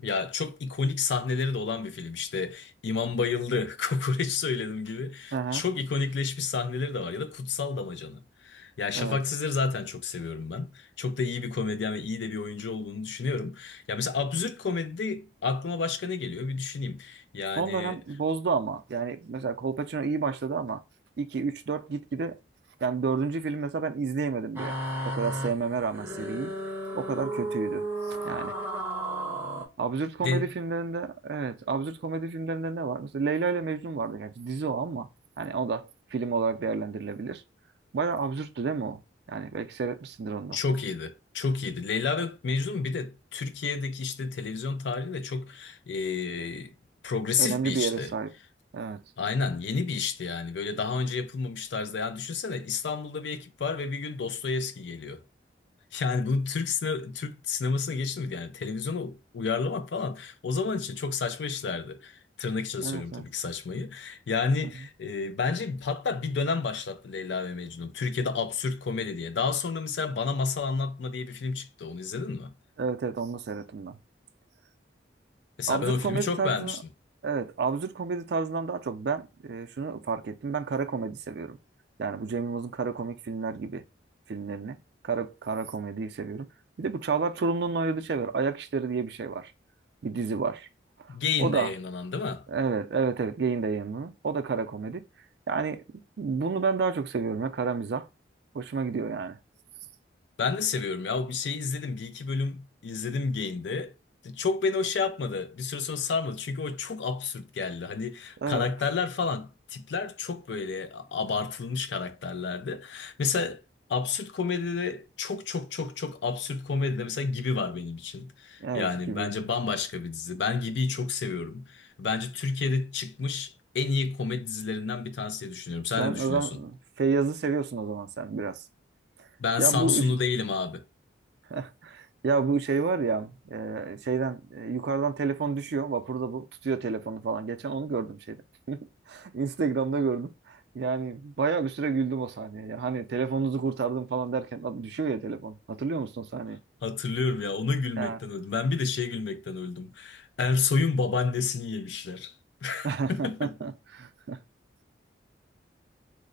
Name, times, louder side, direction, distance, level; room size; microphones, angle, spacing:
voice 1, 0.0-18.0 30.2-30.5 40.5-46.7 47.0-48.1 49.2-55.2 55.9-72.5 75.6-76.8 91.1-92.4 100.4-103.9 104.2-113.6 113.9-126.6 129.4-130.8 146.8-152.3 152.6-153.5, left 4 dB, 75° left, 0.4 m, -30 dB
voice 2, 5.3-5.6 8.9-9.2 17.6-20.8 21.2-22.4 22.8-24.7 25.0-26.5 26.9-28.5 29.8-35.1 35.4-37.4 37.9-39.0 39.3-40.6 47.4-48.3 48.7-49.0 62.8-63.3 64.6-64.7 72.8-74.0 75.7-76.8 77.2-81.6 82.0-83.8 84.3-84.8 85.0-86.5 86.8-89.5 90.0-90.7 91.0-91.7 92.5-95.1 95.5-95.8 96.2-98.1 98.5-99.4 108.4-108.7 118.6-119.3 126.0-128.6 129.2-129.3 129.6-130.1 131.5-138.4 138.7-146.6 148.0-148.2 152.8-154.4, right 5 dB, 60° right, 0.4 m, -30 dB
sound 1, 24.6-29.7, right 1 dB, 10° right, 0.6 m, -33 dB
3.1 x 2.0 x 3.7 m
head